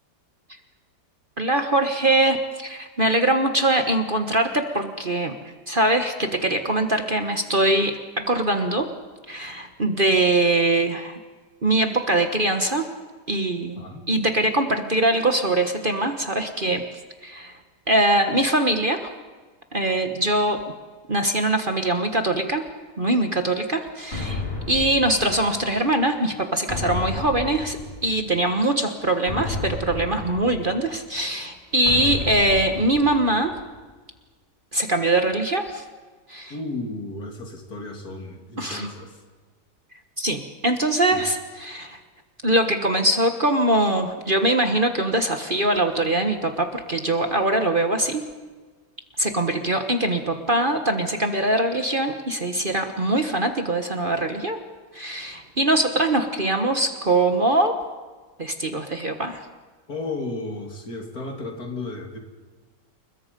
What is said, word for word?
Hola Jorge, me alegra mucho encontrarte porque sabes que te quería comentar que me estoy acordando de mi época de crianza y, Ajá. y te quería compartir algo sobre ese tema. Sabes que eh, mi familia, eh, yo nací en una familia muy católica, muy, muy católica, y nosotros somos tres hermanas. Mis papás se casaron muy jóvenes y tenían muchos problemas, pero problemas muy grandes. Y eh, mi mamá se cambió de religión. Uh, esas historias son intensas. Sí, Sí. entonces lo que comenzó como, yo me imagino que un desafío a la autoridad de mi papá, porque yo ahora lo veo así, se convirtió en que mi papá también se cambiara de religión y se hiciera muy fanático de esa nueva religión. Y nosotras nos criamos como testigos de Jehová. Oh, sí, estaba tratando de, de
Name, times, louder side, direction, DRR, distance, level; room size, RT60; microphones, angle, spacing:
voice 1, 1.4-5.3 5.7-8.9 9.3-11.2 11.6-12.9 13.3-16.8 17.2-17.6 17.9-19.1 19.7-20.6 21.1-22.6 23.0-33.5 34.7-35.8 36.3-36.5 38.6-38.9 40.2-42.0 42.4-48.2 49.2-54.6 54.9-57.8 58.4-59.5, right 1 dB, 30° right, 6 dB, 1.4 m, -22 dB
voice 2, 13.8-14.1 36.5-39.2 41.1-41.3 59.9-62.2, left 2 dB, 60° left, 2 dB, 3.5 m, -33 dB
sound 1, 24.1-25.9 26.7-28.4 29.3-31.1 31.9-33.6, left 3 dB, 35° left, 4.6 m, -32 dB
28.5 x 22.0 x 5.4 m, 1.4 s
omnidirectional pair, 1.8 m